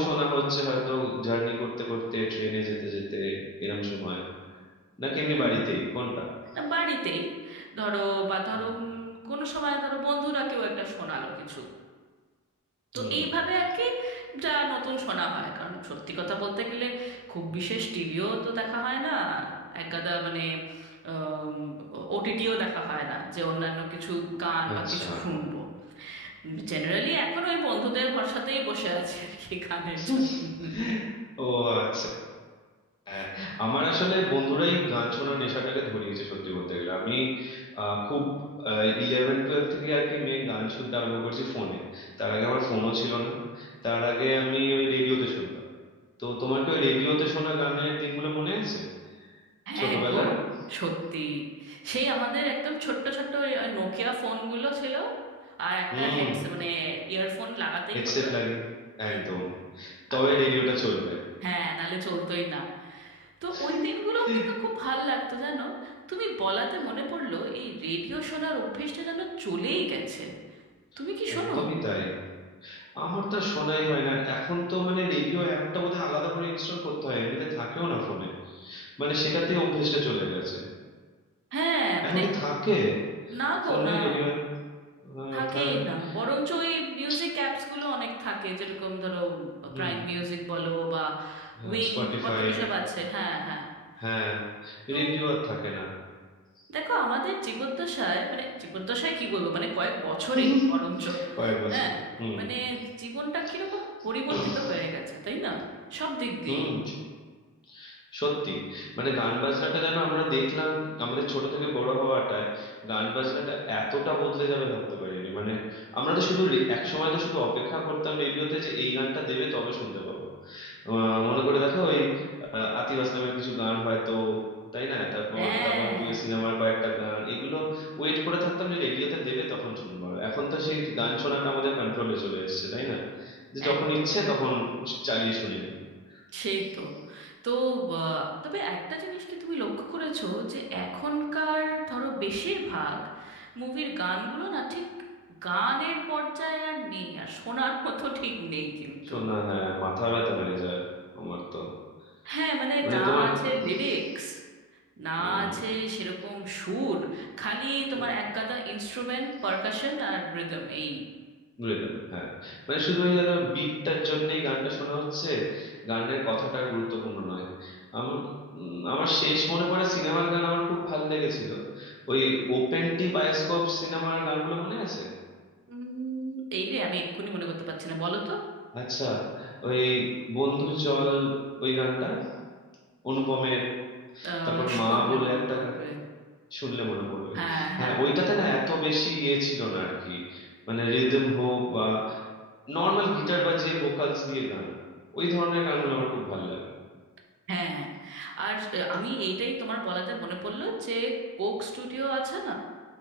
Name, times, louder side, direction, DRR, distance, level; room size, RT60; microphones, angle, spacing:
voice 1, 0.0-4.2 5.0-6.3 13.0-13.3 24.7-25.3 30.0-31.1 31.4-32.1 33.1-38.3 38.6-45.6 46.2-48.8 49.7-50.4 55.9-56.4 57.9-58.6 59.0-61.2 63.5-63.8 64.3-64.4 70.9-71.0 71.3-72.1 72.6-80.7 82.0-83.0 83.3-83.4 83.7-84.4 85.0-86.1 87.1-87.2 89.7-90.0 91.6-92.6 94.0-95.9 100.3-100.8 101.0-101.9 102.2-102.5 104.3-104.7 106.5-106.8 107.7-124.4 124.7-135.7 136.1-136.2 149.1-150.8 151.1-151.7 152.8-153.4 155.2-155.6 161.6-175.1 178.7-182.2 183.0-183.7 184.1-185.7 186.5-192.2 192.7-194.7 195.1-196.6, equal, 20° left, -3 dB, 0.4 m, -28 dB
voice 2, 5.3-5.6 6.5-11.7 12.9-25.7 26.0-30.9 33.1-33.3 49.7-50.3 50.7-55.1 55.4-58.3 59.0-59.4 60.1-60.3 61.4-70.3 71.0-71.7 81.5-82.2 83.3-84.3 85.3-89.5 89.8-93.7 94.0-94.1 94.9-95.2 96.7-102.0 102.3-105.6 105.9-106.7 125.4-126.3 133.6-134.2 136.3-144.8 145.4-149.2 152.2-154.4 155.0-161.0 175.7-178.4 184.2-186.0 187.3-188.0 197.5-202.5, right 2 dB, 55° right, 2 dB, 0.3 m, -31 dB
2.9 x 2.5 x 2.8 m, 1.4 s
head